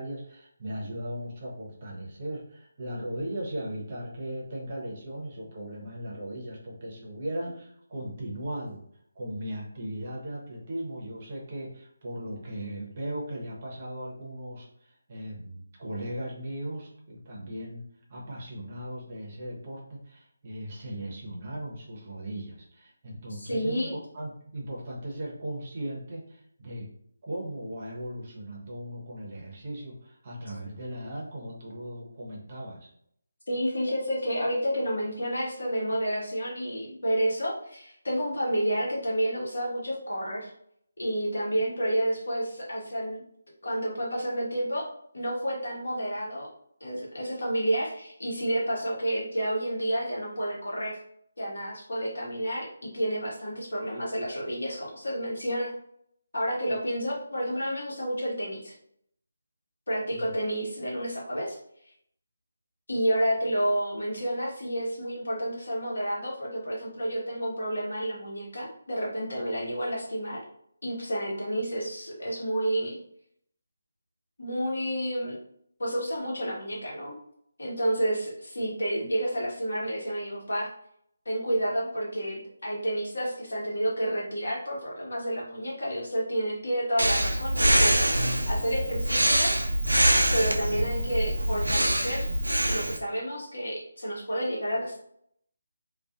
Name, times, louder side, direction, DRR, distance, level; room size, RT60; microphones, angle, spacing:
voice 1, 0.0-8.8 9.1-17.8 18.1-26.9 27.2-32.9 60.1-60.3, right 1 dB, 35° right, -3 dB, 0.8 m, -37 dB
voice 2, 23.4-23.9 33.5-40.5 41.0-43.2 43.6-44.9 45.1-46.5 46.8-51.0 51.4-55.7 56.3-58.7 59.9-61.6 62.9-70.4 70.8-73.0 74.4-75.4 75.8-77.1 77.6-80.7 81.2-88.0 88.5-89.5 90.3-92.3 92.7-95.0, right 1 dB, 65° left, -4 dB, 1.0 m, -30 dB
Breathing, 87.0-93.0, right 1 dB, 75° right, 0.4 m, -24 dB
2.4 x 2.4 x 2.4 m, 0.68 s
figure-of-eight pair, 155°, 0 cm